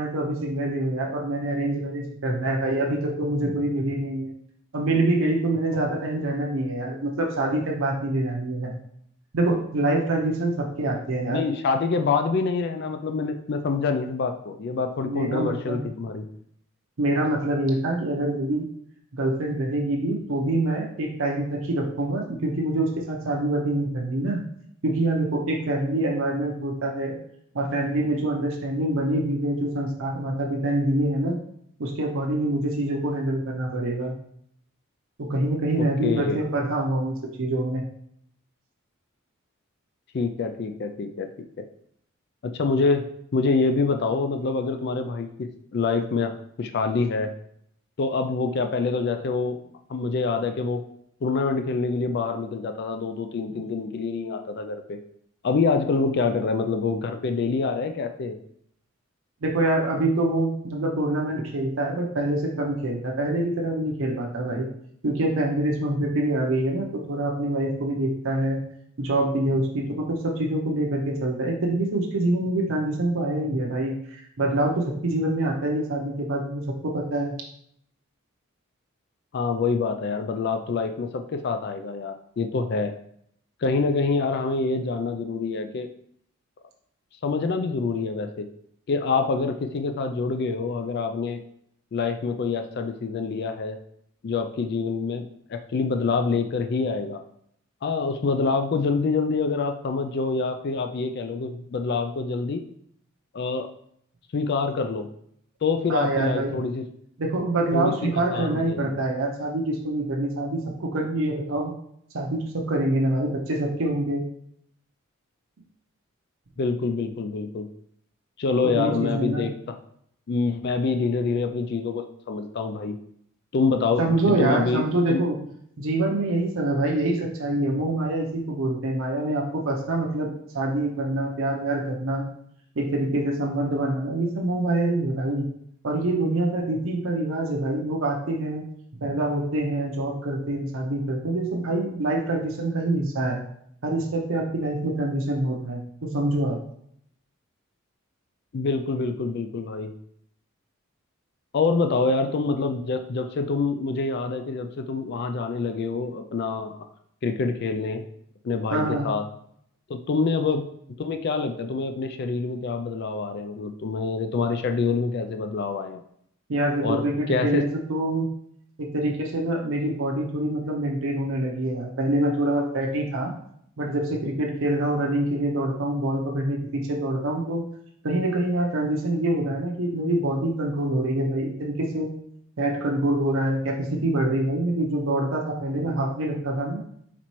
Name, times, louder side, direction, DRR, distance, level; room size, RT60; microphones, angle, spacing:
voice 1, 0.0-4.3 4.7-8.8 9.3-11.5 15.1-15.8 17.0-18.7 19.1-24.4 24.8-27.1 27.5-31.4 31.8-34.2 35.2-37.9 59.4-64.7 65.0-68.6 69.0-77.3 105.9-106.6 107.2-111.7 112.1-114.2 118.6-119.4 124.0-125.4 125.8-132.3 132.8-135.5 135.8-138.6 139.0-143.4 143.8-146.6 158.7-159.1 166.5-168.3 168.8-173.3 173.8-177.6 178.0-182.1 182.6-186.8, right 1 dB, 70° right, -1 dB, 0.7 m, -25 dB
voice 2, 11.3-16.3 35.8-36.4 40.1-41.3 42.4-47.3 48.0-49.6 49.9-50.8 51.2-55.0 55.4-58.4 79.3-82.9 83.6-85.9 87.2-88.5 88.9-91.4 91.9-93.8 94.2-95.2 95.5-97.2 97.8-102.6 103.3-103.7 104.3-105.1 105.6-106.8 107.7-108.9 116.6-117.7 118.4-119.8 120.3-123.0 123.5-125.2 148.5-149.9 151.5-156.8 157.2-158.0 158.4-159.2 159.9-160.6 161.0-166.0 166.8-167.6, left 4 dB, 50° left, 7 dB, 0.3 m, -26 dB
4.2 x 4.1 x 3.0 m, 0.69 s
head